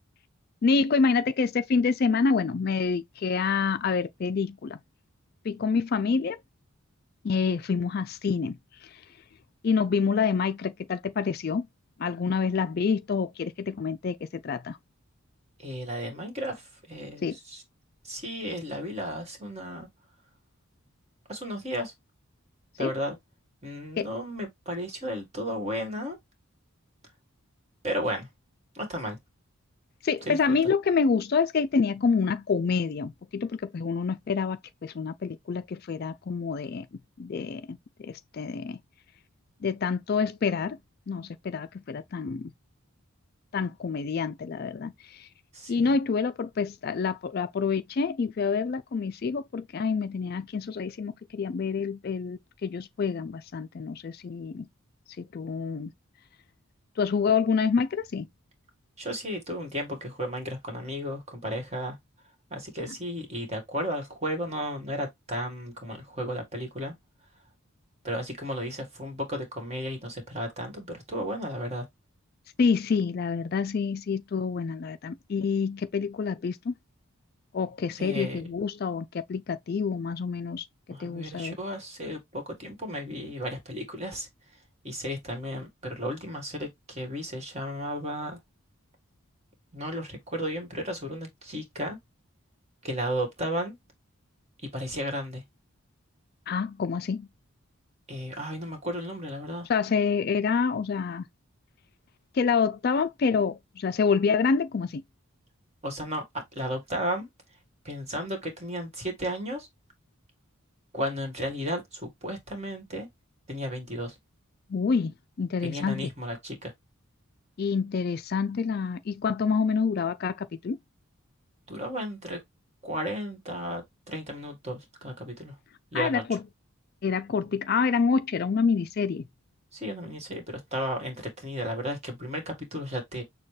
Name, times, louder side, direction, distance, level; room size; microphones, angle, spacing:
voice 1, 0.6-4.8 5.4-6.4 7.2-9.0 9.6-11.7 12.0-14.2 14.4-14.8 17.2-17.4 22.8-22.9 24.0-24.1 30.0-36.9 37.2-38.8 39.6-40.8 41.1-42.5 43.5-45.3 45.7-54.7 55.2-55.9 57.0-58.3 72.6-76.7 77.5-80.7 81.0-81.6 96.5-97.3 99.7-101.2 102.3-105.0 114.7-116.1 117.6-120.8 125.9-126.4 127.0-129.2, left 5 dB, 45° left, 0.3 m, -27 dB
voice 2, 15.6-17.6 18.0-19.9 21.3-21.9 22.8-23.2 23.6-26.2 27.8-28.3 28.7-29.2 30.2-30.6 45.5-45.9 59.0-62.0 62.5-66.9 68.0-71.9 78.0-78.4 80.9-84.3 84.8-88.4 89.7-92.0 92.8-93.7 94.6-95.4 98.1-99.7 105.8-106.2 106.5-107.3 107.8-109.7 110.9-113.1 113.5-114.1 115.6-116.7 121.7-122.4 122.8-125.5 125.9-126.2 129.7-133.2, equal, 30° right, 1.6 m, -34 dB
6.5 x 2.2 x 3.2 m
head